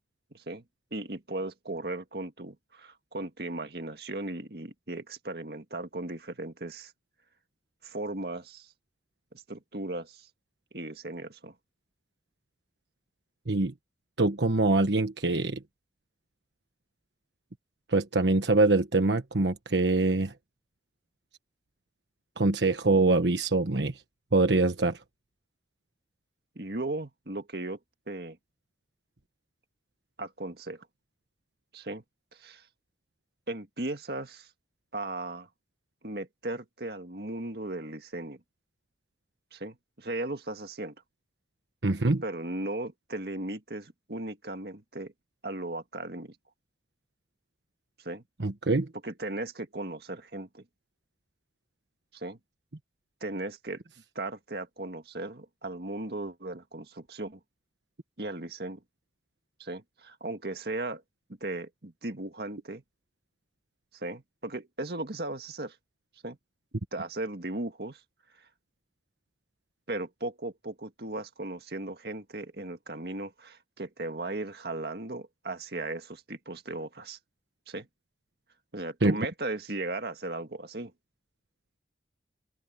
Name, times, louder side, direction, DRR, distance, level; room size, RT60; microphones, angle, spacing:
voice 1, 0.9-6.9 7.8-8.7 9.5-10.3 10.7-11.5 26.6-27.8 28.1-28.4 30.2-30.9 31.7-32.0 32.4-32.7 33.5-34.5 34.9-35.5 36.0-38.4 39.5-40.9 42.2-45.1 45.4-46.4 48.0-48.2 49.0-50.6 52.1-52.4 53.2-53.8 54.2-57.4 58.2-58.8 59.6-61.0 61.4-62.8 63.9-65.8 66.2-66.4 66.9-68.0 69.9-77.2 77.7-77.9 78.7-80.9, right 2 dB, 65° right, 1.9 m, -37 dB
voice 2, 14.2-15.6 17.9-20.3 22.4-24.0 24.3-25.0 41.8-42.2 48.4-48.9 79.0-79.2, right 2 dB, 85° right, 1.3 m, -24 dB
open air
head